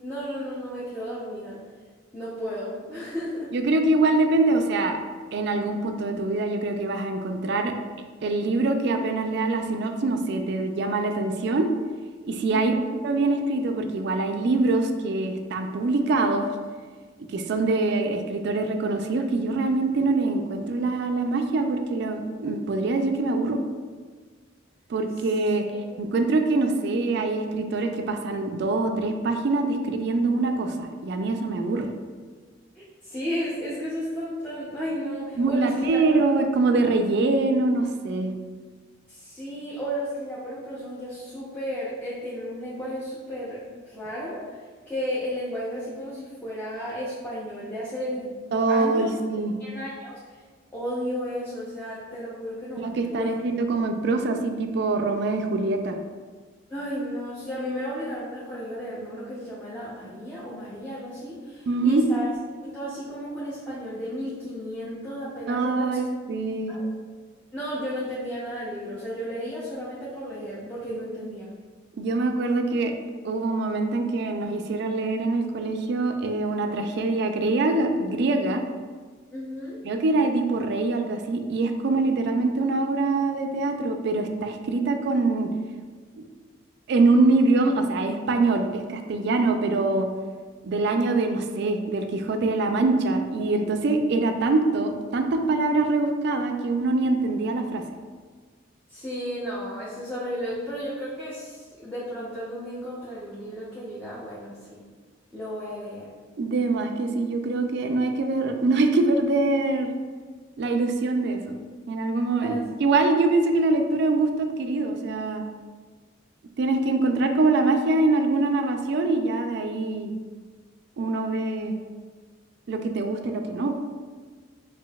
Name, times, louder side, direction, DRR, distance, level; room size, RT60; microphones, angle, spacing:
voice 1, 0.0-1.6 2.1-3.5 12.5-12.9 25.7-25.8 32.7-36.0 39.1-48.3 48.7-49.1 49.6-50.2 50.7-53.4 56.7-62.3 62.6-66.0 66.7-66.9 67.5-71.5 79.3-79.8 98.9-104.8 105.3-106.1 112.4-112.6, equal, 10° left, -9 dB, 0.6 m, -33 dB
voice 2, 3.5-5.0 5.3-7.7 8.2-11.7 12.2-12.8 13.0-16.5 17.3-23.6 24.9-25.6 26.0-31.9 35.4-38.3 48.5-49.6 52.8-56.0 61.7-62.0 65.5-66.8 72.0-72.9 73.2-78.6 79.8-85.5 86.1-86.3 86.9-90.1 90.6-97.8 106.4-109.9 110.6-111.5 111.9-112.5 112.8-115.4 116.6-120.1 121.0-121.7 122.7-123.7, right 3 dB, 55° right, 5 dB, 0.3 m, -24 dB
5.1 x 2.7 x 2.3 m, 1.5 s
head